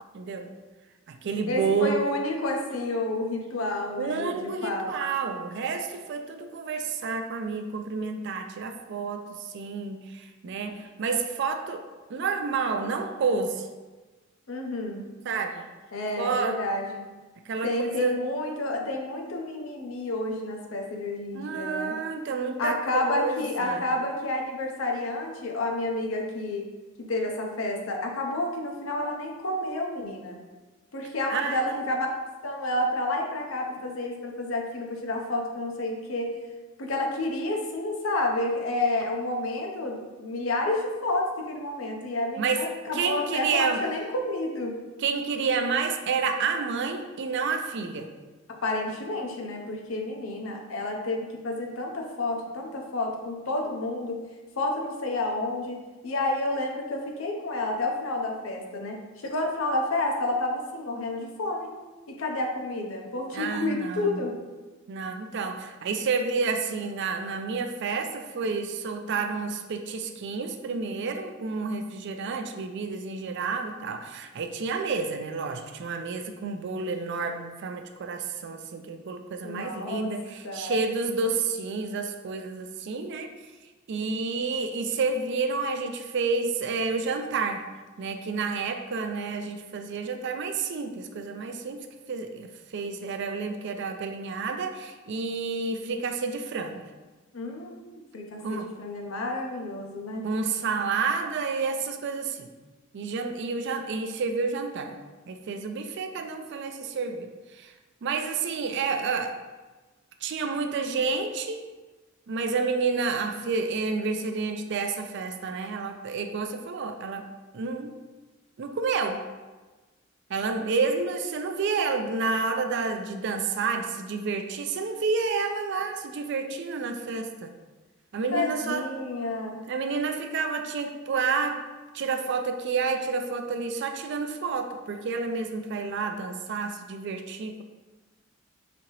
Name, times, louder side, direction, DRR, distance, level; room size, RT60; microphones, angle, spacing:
voice 1, 0.1-0.5 1.1-2.0 4.0-11.8 12.1-13.7 15.3-15.6 16.2-16.6 17.5-18.2 21.3-23.8 31.3-31.8 42.4-42.7 42.9-43.8 45.0-48.1 63.3-64.2 64.9-83.3 83.9-87.7 88.0-96.8 98.4-98.7 100.2-102.5 102.9-105.0 105.3-107.7 108.0-109.4 110.2-111.7 112.3-117.3 117.5-117.9 118.6-119.3 120.3-127.5 128.1-128.9 129.7-131.7 131.9-137.6, right 4 dB, 60° right, 6 dB, 0.4 m, -30 dB
voice 2, 1.5-4.9 14.5-15.1 15.9-17.1 17.6-22.0 22.6-26.6 27.0-30.4 30.9-32.1 32.4-36.3 36.8-44.8 48.6-54.2 54.6-55.8 56.0-61.7 62.1-64.4 79.4-80.1 80.4-80.8 97.3-100.3 128.3-129.6, left 2 dB, 80° left, 1 dB, 0.7 m, -30 dB
5.0 x 2.8 x 3.0 m, 1.2 s
head